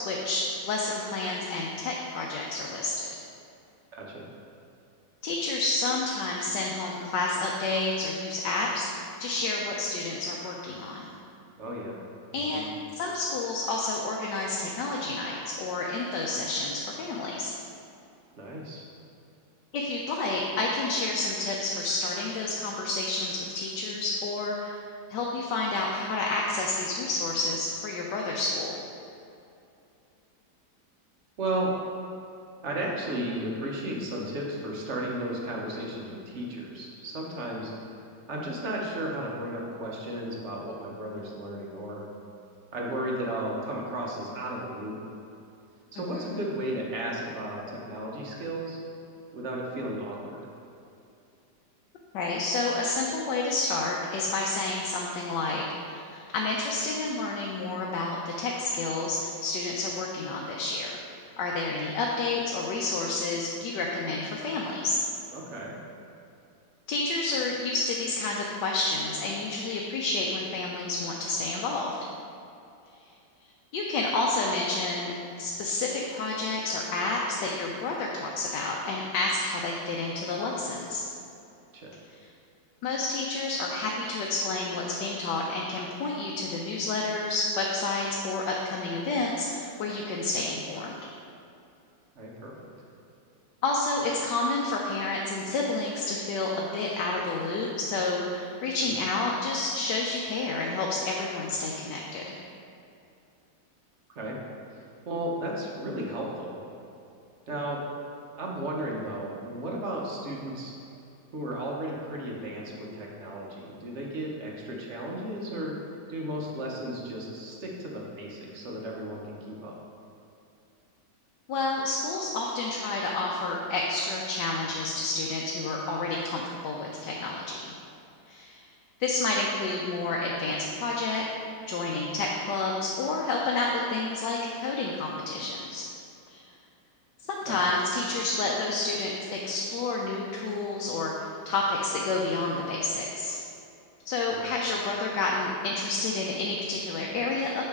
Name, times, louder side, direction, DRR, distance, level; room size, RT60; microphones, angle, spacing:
voice 1, 0.0-2.9 5.2-11.1 12.3-12.6 13.0-17.5 19.7-24.8 25.1-28.7 45.9-46.3 52.1-60.9 61.4-65.0 66.9-72.0 73.7-75.1 75.4-81.0 82.8-91.0 93.6-102.3 121.5-127.7 128.3-128.6 129.0-131.2 131.7-135.8 136.3-136.4 137.3-143.3 144.0-147.6, left 3 dB, 80° left, -2 dB, 1.3 m, -30 dB
voice 2, 3.9-4.3 11.6-12.0 12.3-12.6 18.3-18.9 31.4-31.7 32.6-37.7 38.3-42.0 42.7-45.0 45.9-48.8 49.3-50.4 65.3-65.7 81.7-82.0 92.2-92.5 98.8-98.9 104.2-104.4 105.1-106.6 107.5-107.8 108.3-110.7 111.3-115.7 116.1-119.7 137.5-137.6 144.3-144.5, right 1 dB, 50° right, -2 dB, 1.0 m, -34 dB
6.6 x 5.5 x 3.5 m, 2.6 s
omnidirectional pair, 1.9 m